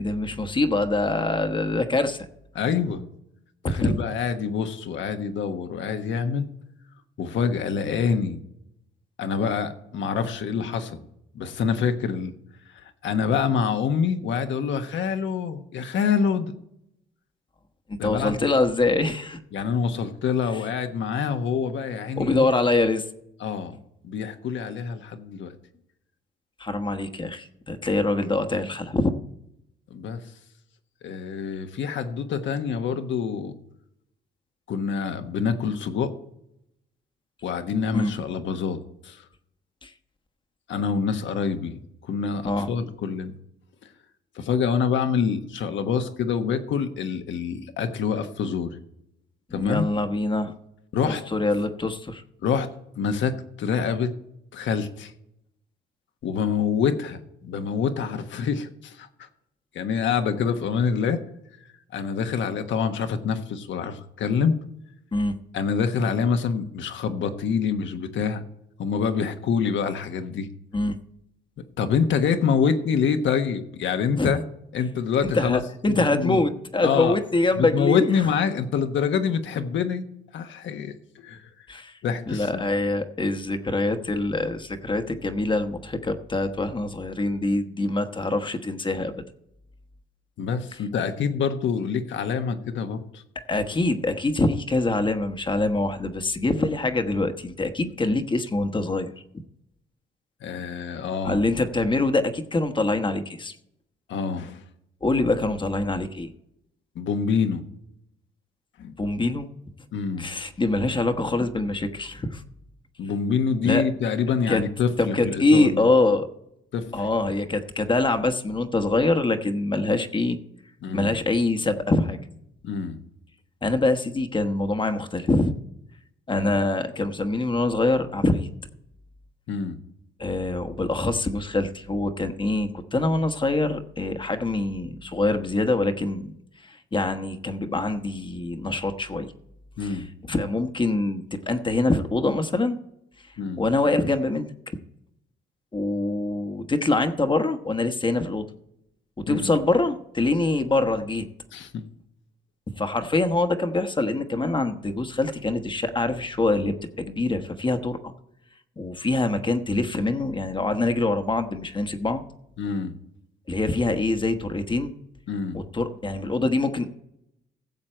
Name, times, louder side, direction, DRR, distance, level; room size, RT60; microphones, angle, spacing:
voice 1, 0.0-2.3 3.6-4.0 18.0-19.4 20.5-20.6 22.2-23.0 26.6-29.1 37.9-38.1 39.8-39.9 42.4-42.7 49.5-50.5 51.0-52.2 65.1-65.3 70.7-71.0 74.2-74.3 75.2-78.1 81.7-82.0 82.3-89.1 93.5-99.1 101.2-103.6 105.0-106.3 109.0-109.5 110.2-112.4 113.6-113.8 114.5-114.6 115.0-116.3 116.9-120.4 120.9-122.2 123.6-125.5 126.3-128.5 130.2-136.4 136.6-139.3 139.8-142.8 143.6-144.5 145.7-148.4 149.3-151.2 152.8-158.1 158.8-162.2 163.5-164.9 165.5-166.9, left 2 dB, 25° left, 8 dB, 1.2 m, -24 dB
voice 2, 2.5-3.0 3.6-6.5 7.2-8.4 9.2-11.0 11.3-12.3 12.7-16.5 18.0-18.5 19.5-22.5 23.4-23.8 24.0-25.5 29.9-30.2 31.0-33.5 34.7-36.1 37.4-39.2 40.7-41.8 42.1-43.4 44.3-48.7 49.5-49.9 50.9-51.3 52.4-52.7 53.0-54.1 54.5-55.1 56.2-59.3 59.7-61.2 61.9-64.5 65.5-68.4 68.8-70.5 71.8-74.4 74.7-75.6 75.9-76.4 76.8-77.2 77.6-80.0 80.3-81.5 82.0-82.6 90.4-93.2 100.4-101.4 104.1-104.6 106.9-107.6 108.8-108.9 109.9-110.3 113.0-115.9 116.7-117.1 120.8-121.2 122.6-123.0 126.3-126.5 129.5-129.8 139.8-140.1 143.4-143.6 149.3-149.5 151.5-151.9 162.6-163.0 165.3-165.6, left 6 dB, 70° left, 7 dB, 1.3 m, -26 dB
16.0 x 7.4 x 4.5 m, 0.78 s
cardioid pair, 90°, 20 cm